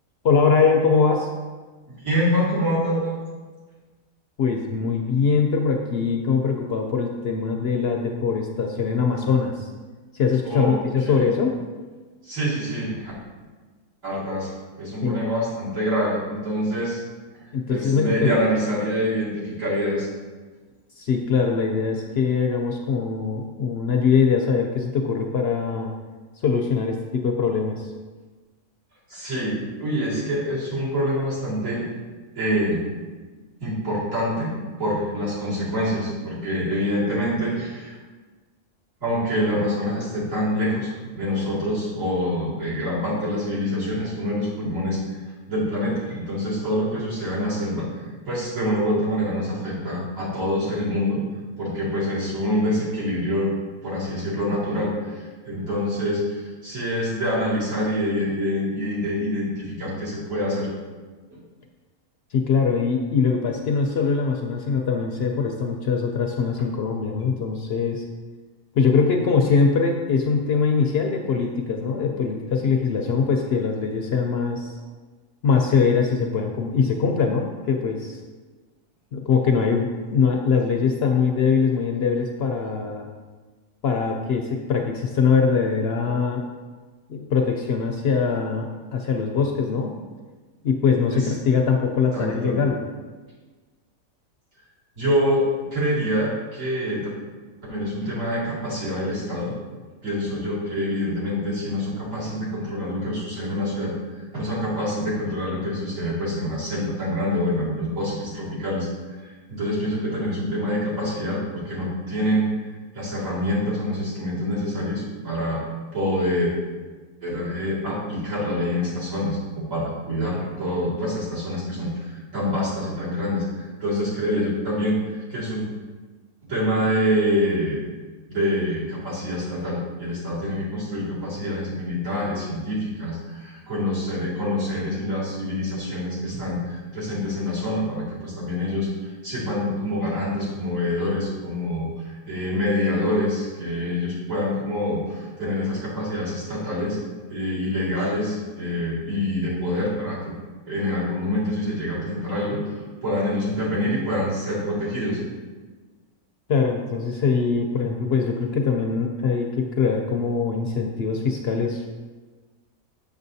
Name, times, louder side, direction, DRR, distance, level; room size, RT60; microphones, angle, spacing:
voice 1, 0.2-1.3 4.4-9.7 10.1-11.5 15.0-15.2 17.5-18.4 21.0-25.9 26.4-27.9 62.3-68.0 68.7-74.7 75.4-78.2 79.1-83.1 83.8-86.5 87.1-89.9 90.6-92.8 156.5-161.9, left 5 dB, 65° left, 2 dB, 0.6 m, -22 dB
voice 2, 1.9-3.2 10.4-10.8 11.0-11.3 12.2-13.1 14.0-17.0 17.7-20.1 29.1-31.9 32.4-32.8 33.6-38.0 39.0-47.9 48.2-51.2 51.6-53.5 53.8-60.7 61.3-61.4 91.1-91.3 92.1-92.6 94.9-95.4 95.7-97.1 97.6-99.5 100.0-108.9 109.2-112.5 112.9-116.5 117.2-125.7 126.5-127.8 128.3-147.0 147.3-150.3 150.7-155.2, equal, 65° right, -8 dB, 2.6 m, -26 dB
7.2 x 6.7 x 2.7 m, 1.3 s
omnidirectional pair, 1.5 m